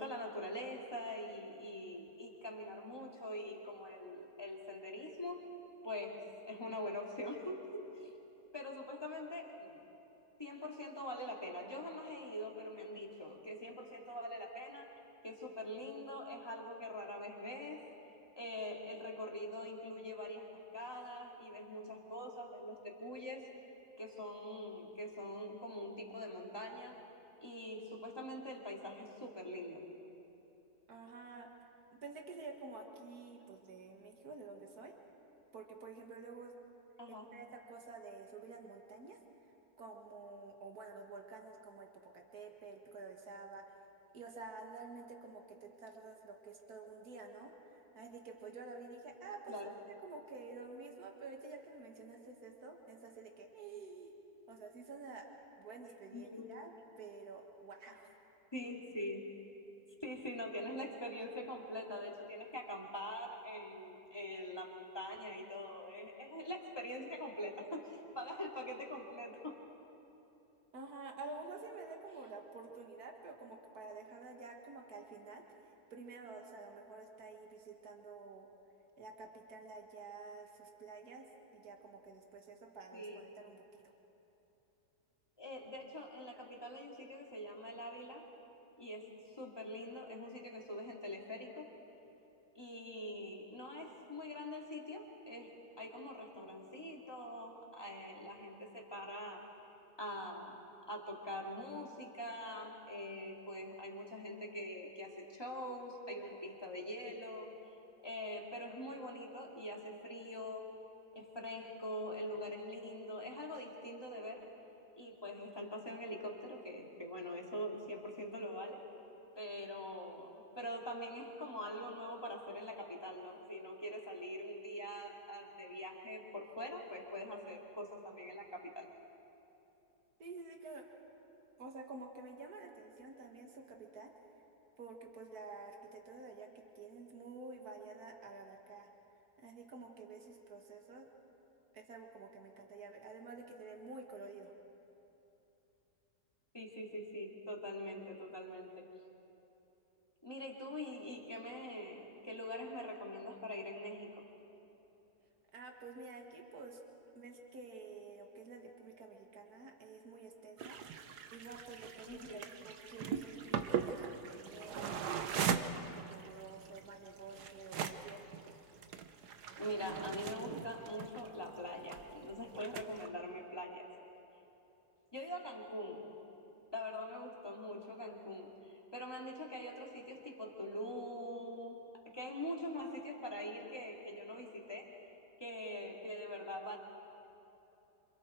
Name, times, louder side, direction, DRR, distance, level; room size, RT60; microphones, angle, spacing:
voice 1, 0.0-5.4 5.8-8.1 8.5-9.8 10.4-14.9 15.2-17.9 18.4-23.5 24.0-27.0 27.4-29.8 37.0-37.3 49.5-49.7 56.1-56.5 58.5-59.3 60.0-69.6 82.9-83.2 85.4-88.2 88.8-91.7 92.5-95.5 95.8-99.4 100.0-100.6 100.9-107.5 108.0-110.7 111.1-114.5 115.0-118.8 119.4-128.9 146.5-148.8 150.2-154.2 162.1-162.5 169.6-173.9 175.1-176.1 176.7-181.8 182.1-184.9 185.4-186.8, left 1 dB, 15° left, -2 dB, 2.7 m, -44 dB
voice 2, 30.9-31.5 31.9-34.9 35.5-36.5 37.3-39.2 39.8-43.6 44.1-49.7 50.0-54.1 54.5-55.3 55.6-56.7 57.0-58.2 70.7-75.4 75.9-78.5 79.0-81.3 81.5-83.9 130.2-130.9 131.6-134.1 134.8-138.9 139.4-141.1 141.7-144.5 155.5-156.8 157.2-160.8 161.3-165.0 165.3-168.3, right 3 dB, 70° right, 2 dB, 2.3 m, -50 dB
sound 1, 160.6-172.2 172.5-173.1, right 7 dB, 90° right, 1.5 m, -40 dB
28.5 x 27.0 x 4.6 m, 2.9 s
omnidirectional pair, 1.7 m